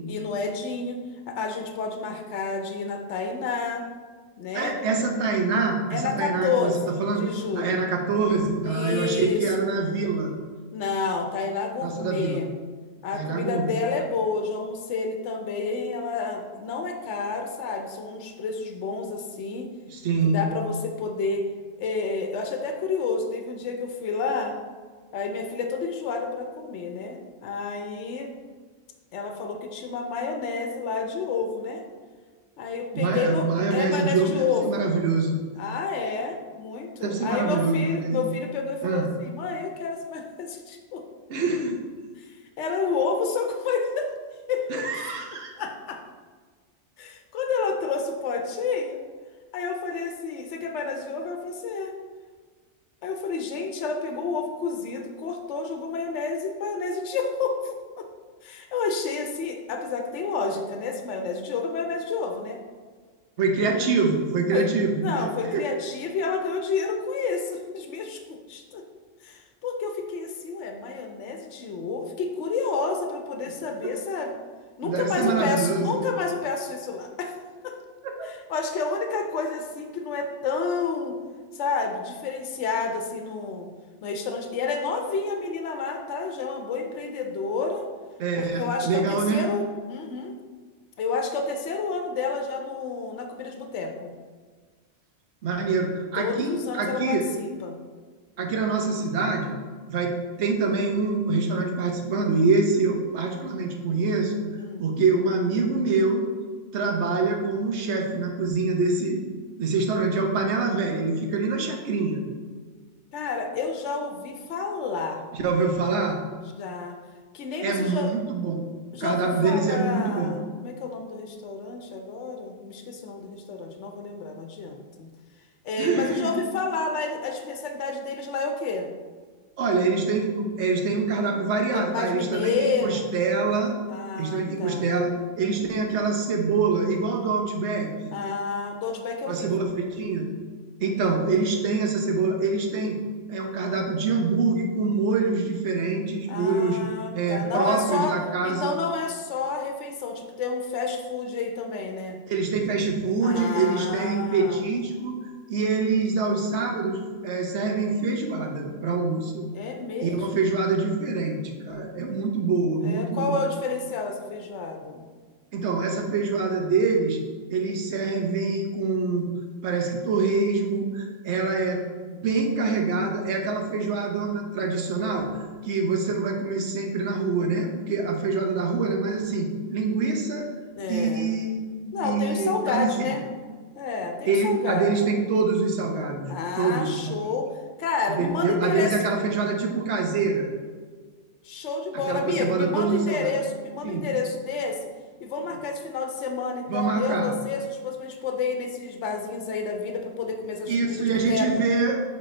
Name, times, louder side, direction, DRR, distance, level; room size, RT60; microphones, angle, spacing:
voice 1, 0.1-1.0 1.3-3.9 4.4-4.7 5.9-7.8 8.6-9.5 10.7-12.5 13.0-19.7 20.2-21.5 21.8-24.6 25.1-28.3 29.1-31.8 32.6-34.8 35.6-41.0 42.2-44.1 44.5-44.9 45.6-46.0 47.0-49.0 49.5-51.9 53.0-58.1 58.4-62.6 64.5-64.7 65.0-68.2 68.5-68.8 69.2-74.3 74.8-77.4 77.6-77.7 78.2-81.2 81.5-83.7 84.0-87.9 88.4-90.4 91.0-94.1 96.2-97.8 104.6-104.8 113.1-115.2 116.6-117.0 117.3-118.1 118.9-125.1 125.6-128.9 131.7-133.1 133.9-134.9 138.1-139.7 146.3-148.1 148.4-152.2 153.2-154.7 159.5-160.5 162.8-165.0 171.4-172.3 174.6-174.7 180.8-181.3 181.9-183.2 183.8-184.9 186.3-189.0 191.4-194.9 195.2-201.5, left 4 dB, 75° left, 4 dB, 1.0 m, -30 dB
voice 2, 4.5-7.3 7.6-10.3 11.8-12.4 13.1-13.6 19.9-20.4 32.9-35.4 37.0-38.3 38.8-39.1 41.3-41.8 44.7-45.6 63.4-65.6 74.8-76.0 78.2-78.3 88.2-89.5 95.4-97.2 98.4-99.5 99.9-104.3 104.8-106.2 106.7-109.2 109.6-112.2 115.3-116.2 117.6-118.6 118.9-120.3 125.8-126.4 129.6-133.7 134.2-138.1 139.3-140.3 140.8-143.0 143.3-146.8 147.1-148.7 152.3-155.2 155.5-159.4 160.0-163.4 165.5-167.2 167.5-169.3 169.6-171.8 172.2-180.5 180.9-183.1 184.2-186.2 186.6-187.1 188.1-190.5 192.1-193.3 193.8-194.1 196.7-197.3 200.7-202.0, right 4 dB, 70° right, 2 dB, 1.2 m, -25 dB
7.6 x 3.4 x 4.3 m, 1.5 s
omnidirectional pair, 1.2 m